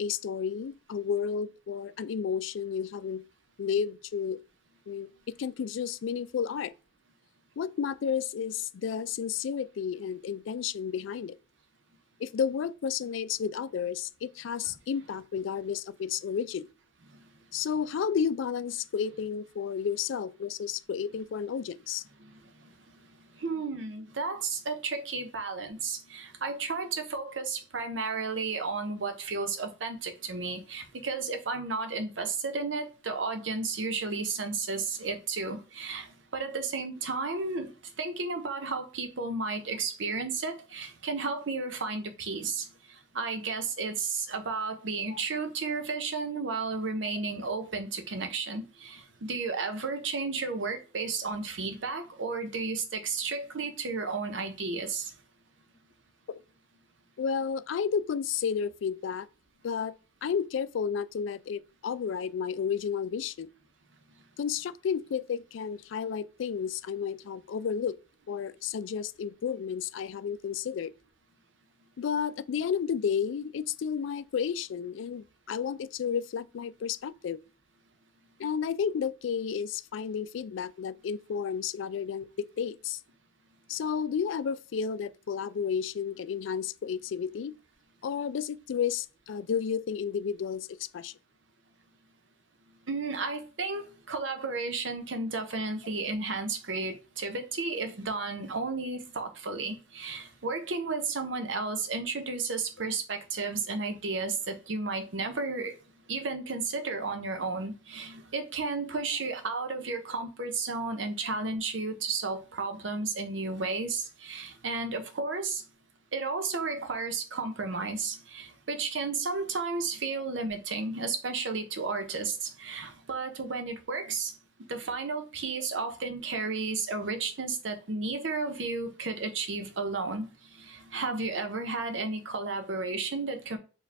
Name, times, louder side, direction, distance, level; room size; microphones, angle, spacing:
voice 1, 0.0-3.2 3.6-4.4 4.9-5.1 5.4-6.7 7.6-11.4 12.2-16.7 17.5-22.0 45.1-45.2 56.3-56.4 57.2-59.3 59.6-59.9 60.2-63.5 64.4-68.0 68.3-70.9 72.0-77.4 78.4-83.0 83.7-87.5 88.0-91.1, left 7 dB, 85° left, 0.3 m, -32 dB
voice 2, 22.2-22.7 23.3-37.7 38.0-42.7 43.1-55.1 92.9-105.7 106.1-115.6 116.1-124.3 124.7-133.6, right 4 dB, 85° right, 0.8 m, -33 dB
4.7 x 2.3 x 3.4 m
head